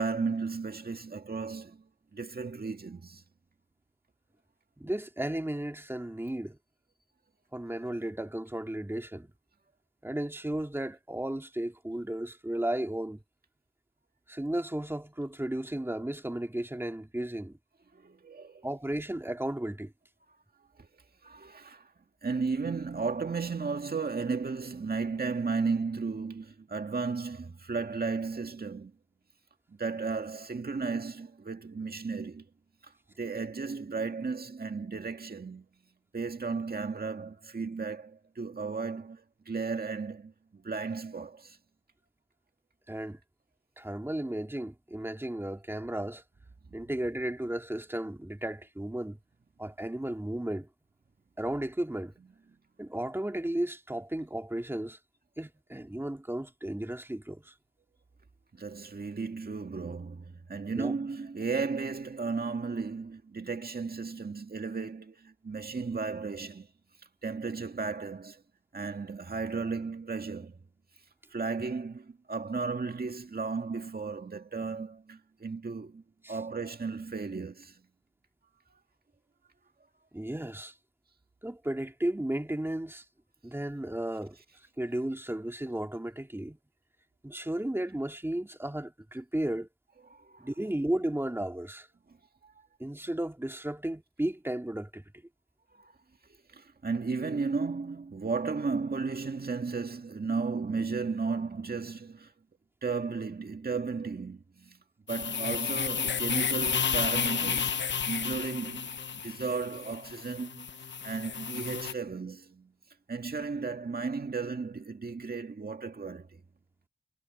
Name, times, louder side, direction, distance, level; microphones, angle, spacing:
voice 1, 0.0-1.9 2.1-3.2 17.9-18.7 20.8-20.9 21.2-21.9 22.2-28.9 29.7-32.5 32.8-35.7 36.1-41.6 46.7-46.8 58.5-66.7 67.2-68.4 68.7-70.6 71.3-76.0 76.3-77.8 90.0-90.5 92.4-92.5 95.7-95.9 96.3-102.3 102.8-104.8 105.1-110.7 111.0-112.7 113.1-116.4, right 4 dB, 55° right, 1.9 m, -34 dB
voice 2, 4.8-6.6 7.5-9.3 10.0-13.2 14.3-17.6 18.6-19.9 42.9-43.2 43.8-46.2 46.7-49.2 49.6-50.7 51.4-52.1 52.8-55.0 55.4-57.5 60.7-60.9 76.2-76.4 80.1-80.7 81.4-83.0 83.4-84.4 84.8-86.6 87.2-89.7 90.4-91.9 92.8-95.0, right 1 dB, 10° right, 2.2 m, -34 dB
sound 1, 105.1-111.9, left 6 dB, 85° left, 0.7 m, -32 dB
wide cardioid pair, 65°, 19 cm